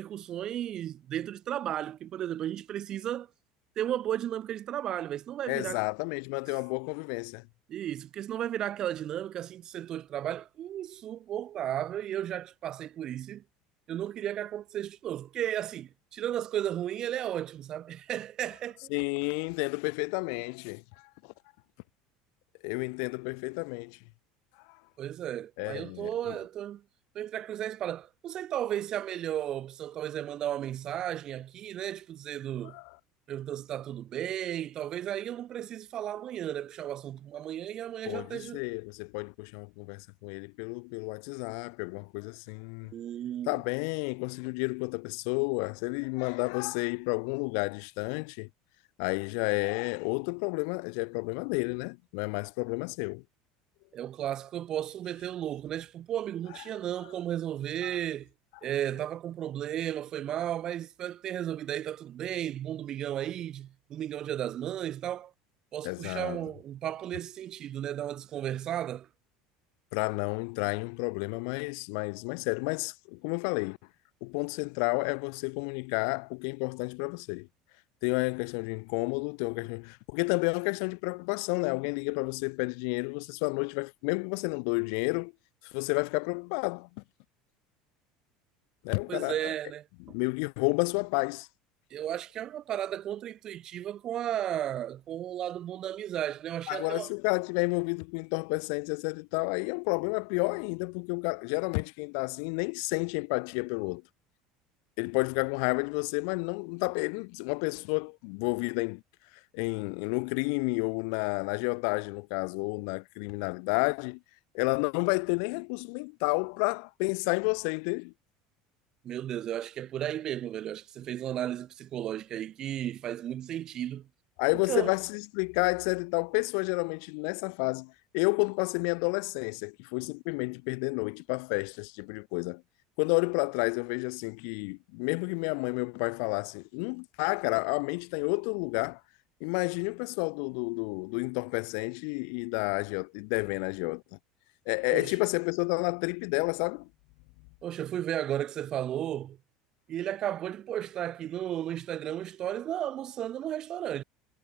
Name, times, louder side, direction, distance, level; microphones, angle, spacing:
voice 1, 0.0-3.3 3.8-5.8 7.7-13.4 13.9-18.9 25.0-26.8 27.1-32.8 33.3-38.6 42.9-43.6 53.9-58.3 58.6-65.3 65.7-69.1 89.1-89.9 91.9-97.1 119.0-124.0 124.7-124.9 144.9-145.2 147.6-149.4 149.9-154.0, right 11 dB, 30° right, 2.1 m, -34 dB
voice 2, 5.5-7.4 18.9-21.3 22.6-24.0 25.6-26.3 32.6-33.0 38.1-42.9 43.5-48.5 49.0-53.2 57.8-57.9 65.8-66.4 69.9-73.8 74.2-77.5 78.0-85.3 85.6-86.9 88.8-89.4 90.1-91.5 96.7-104.0 105.0-109.0 109.5-114.2 114.5-118.1 124.4-132.6 133.0-139.0 139.4-144.0 144.7-146.9, left 40 dB or more, 65° left, 2.1 m, -31 dB
cardioid pair, 175°, 2 cm